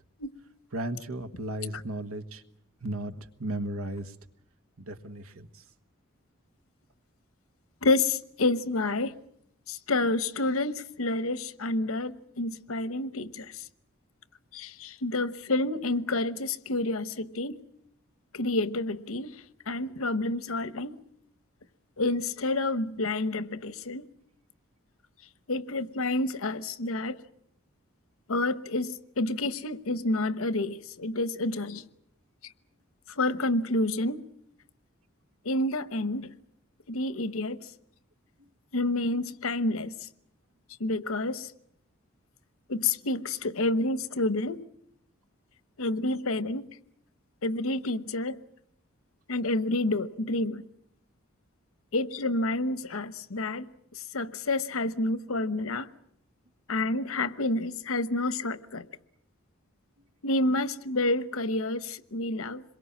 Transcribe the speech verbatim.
Rancho applies knowledge, not memorized definitions. This is why stu- students flourish under inspiring teachers. The film encourages curiosity, creativity, and problem solving instead of blind repetition. It reminds us that Earth is education is not a race, it is a journey. For conclusion, in the end, Three Idiots remains timeless because it speaks to every student, every parent, every teacher, and every do- dreamer. It reminds us that success has no formula and happiness has no shortcut. We must build careers we love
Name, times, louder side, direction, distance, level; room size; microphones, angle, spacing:
voice 1, 0.7-2.4 2.8-4.1 4.9-5.5, right 1 dB, 85° right, 1.6 m, -35 dB
voice 2, 7.8-9.2 9.7-13.7 14.5-17.6 18.3-21.0 22.0-24.1 25.5-27.2 28.3-31.8 32.4-32.5 33.1-34.2 35.4-36.3 36.9-37.7 38.7-40.1 40.8-41.5 42.7-44.6 45.8-46.7 47.4-48.4 49.3-50.6 51.9-53.7 54.0-55.9 56.7-58.8 60.2-62.6, left 2 dB, 80° left, 1.0 m, -29 dB
27.0 x 22.5 x 7.4 m
head